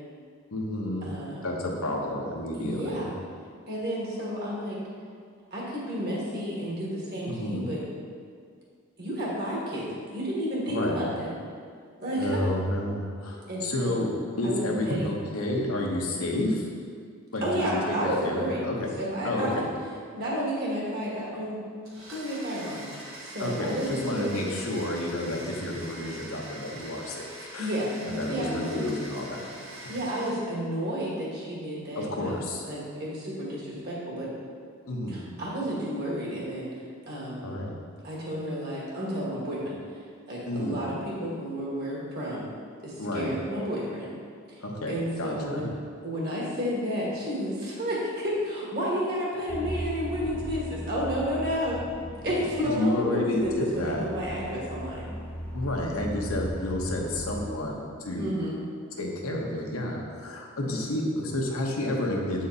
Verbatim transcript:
Mhm. That's a problem immediately. Yeah. And then so I'm like, I could be messy and do the same to you, Mhm. but you have five kids. You didn't even think Right. about them. Like No, no. and So, I is wasn't everything petty. okay? Are you safe? Like, Oh, did yeah, you I'm take that care? outgoing. Okay. So I Oh, I okay. not only can I fight at home, I can fight alone. So I Okay. Just wasn't wanted to make sure, you know, that if you're doing a good job, that you are safe Yeah. and that it was Yeah. removed and all that. Yeah, I was annoyed that she did Of that, um, course. like, it was super disrespectful, but Mhm. I wasn't too worried, and then, um, Alright. I told her, like I'm telling my boyfriend, like, a Mhm. lot of people who are where I'm from is Right. scared of my boyfriend, Okay. and so Gotcha. when when I said that, she was like, "Why you gotta put a man in women's business?" "Oh, no, no, no. It's my You boyfriend's already business did when I that. put my address online." Right, and you said you'll send someone to Mhm. take care of it, yeah. Uh, does she so has she ever admitted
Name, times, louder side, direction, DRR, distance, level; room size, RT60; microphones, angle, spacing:
voice 1, 0.5-1.1 1.4-3.1 7.3-7.7 10.7-11.0 12.2-14.1 14.4-16.7 17.3-17.5 17.9-18.9 19.2-19.7 23.4-27.2 27.5-27.7 28.1-29.4 32.0-32.6 34.9-35.2 37.4-37.7 40.5-40.8 43.0-43.3 44.6-45.7 52.7-54.0 55.5-58.3 59.0-62.5, left 1 dB, 85° left, 0 dB, 1.0 m, -30 dB
voice 2, 1.0-1.5 2.5-3.1 3.7-4.8 5.5-7.8 9.0-9.9 10.1-11.3 12.0-12.4 13.5-14.1 14.4-15.1 17.4-18.6 19.0-19.5 20.1-21.6 22.1-22.9 23.2-24.3 27.6-27.9 28.3-28.9 29.9-32.4 32.6-34.3 35.1-37.6 38.0-40.0 40.3-42.5 42.8-44.1 44.5-45.7 46.0-51.8 52.2-55.1 58.2-58.6 60.7-60.8, equal, 50° right, -5 dB, 1.8 m, -31 dB
Domestic sounds home sounds, 21.8-30.3, right 1 dB, 85° right, 1.7 m, -43 dB
sound 1, 49.5-57.6, equal, 10° left, 0.5 m, -38 dB
7.8 x 4.2 x 4.1 m, 2.1 s
head